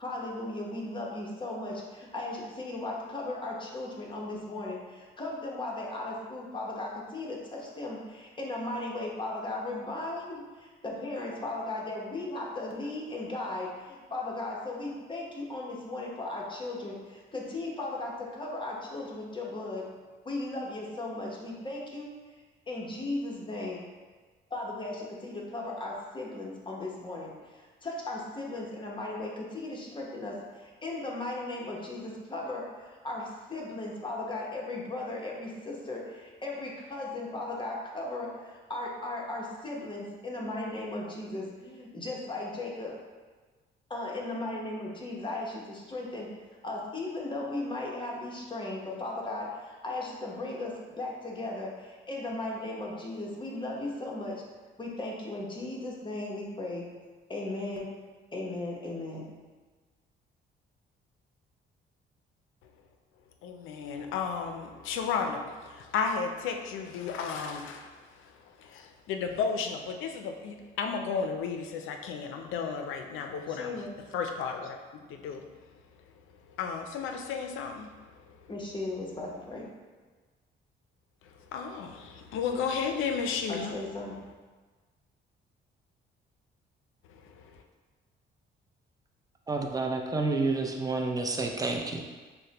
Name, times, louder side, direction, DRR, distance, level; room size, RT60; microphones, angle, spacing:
voice 1, 0.0-19.9 20.2-22.1 22.7-23.8 24.5-42.9 43.9-46.3 46.6-54.4 54.8-56.9 57.3-57.9 58.3-59.3 73.5-73.9 78.5-79.7 83.5-84.2, left 2 dB, 25° left, -3 dB, 1.0 m, -36 dB
voice 2, 63.4-67.9 68.2-73.7 74.1-74.8 75.1-75.4 76.6-77.9 81.5-83.8 87.1-87.3, left 6 dB, 85° left, 5 dB, 0.5 m, -33 dB
voice 3, 89.5-92.0, right 3 dB, 20° right, 2 dB, 0.5 m, -29 dB
6.4 x 2.2 x 2.9 m, 1.4 s
cardioid pair, 90°, 20 cm